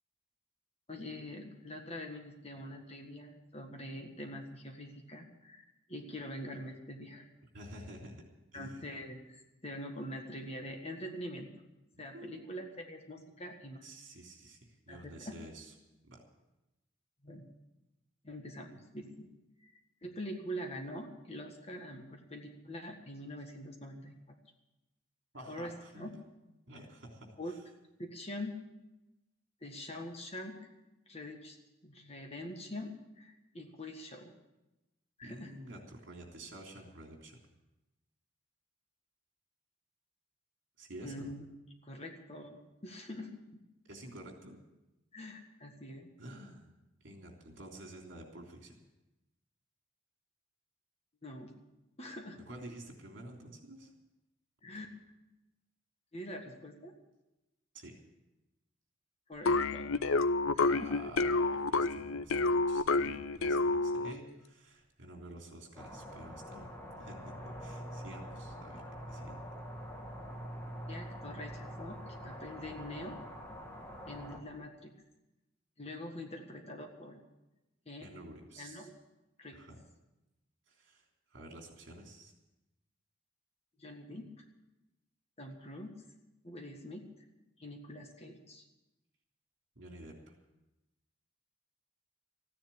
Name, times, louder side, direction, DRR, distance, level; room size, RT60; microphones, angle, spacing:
voice 1, 0.9-7.3 8.5-11.5 12.0-13.9 14.9-15.3 17.2-17.5 18.2-19.3 19.6-19.7 20.0-24.4 25.5-26.1 27.4-27.5 28.0-28.5 29.6-30.6 31.1-31.6 31.8-34.3 35.2-35.5 41.0-41.4 41.8-43.6 45.1-46.1 51.2-51.5 52.0-52.4 54.6-55.0 56.1-56.9 59.3-60.0 60.5-60.9 70.9-73.2 74.1-74.9 75.8-77.2 77.8-78.1 78.6-78.9 79.4-79.6 83.8-84.4 85.4-85.9 86.4-87.0 87.6-88.6, left 1 dB, 30° left, 3 dB, 1.6 m, -44 dB
voice 2, 7.5-8.2 8.5-8.8 11.9-12.5 13.8-15.7 16.0-16.2 25.3-26.1 26.7-27.6 35.2-37.4 40.8-41.3 43.8-44.6 46.2-46.7 47.0-48.7 52.3-53.9 57.7-58.0 60.7-66.7 67.0-69.4 78.0-78.9 79.5-79.8 80.7-82.3 89.7-90.4, right 1 dB, 55° right, 1 dB, 3.3 m, -50 dB
sound 1, 59.5-64.2, left 3 dB, 70° left, 0.6 m, -29 dB
sound 2, 65.8-74.4, equal, 10° left, 1.9 m, -45 dB
14.5 x 10.0 x 8.5 m, 0.98 s
head